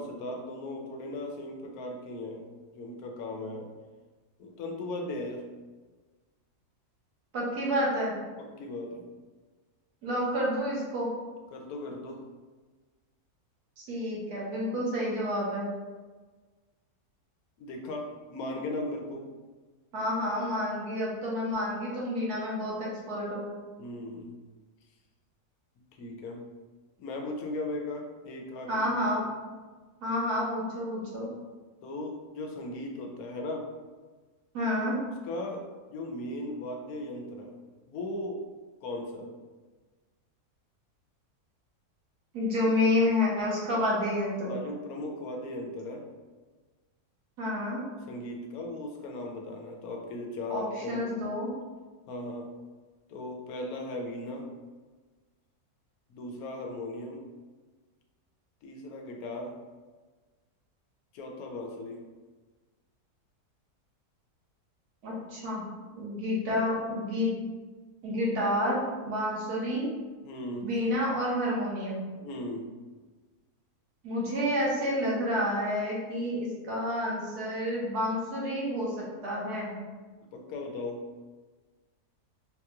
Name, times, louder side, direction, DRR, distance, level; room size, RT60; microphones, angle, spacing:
voice 1, 0.0-2.4 2.7-3.7 4.4-5.5 8.4-9.1 11.5-12.2 17.6-19.3 23.8-24.4 26.0-26.5 27.0-29.1 31.8-33.7 35.3-35.6 35.9-37.5 37.9-38.4 38.8-39.3 44.5-46.1 48.1-51.0 52.1-52.5 53.1-54.5 56.1-57.2 58.6-59.5 61.1-62.0 70.2-70.7 72.2-72.7 80.3-81.0, left 1 dB, 75° left, 2 dB, 1.0 m, -37 dB
voice 2, 7.3-8.1 10.0-11.1 13.8-15.7 19.9-23.4 28.7-29.3 30.0-31.3 34.5-35.0 42.3-44.5 47.4-47.8 50.5-51.5 65.0-67.3 68.0-69.9 70.6-72.1 74.0-79.7, left 1 dB, 85° right, -4 dB, 1.4 m, -29 dB
3.7 x 2.9 x 2.3 m, 1.3 s
omnidirectional pair, 1.6 m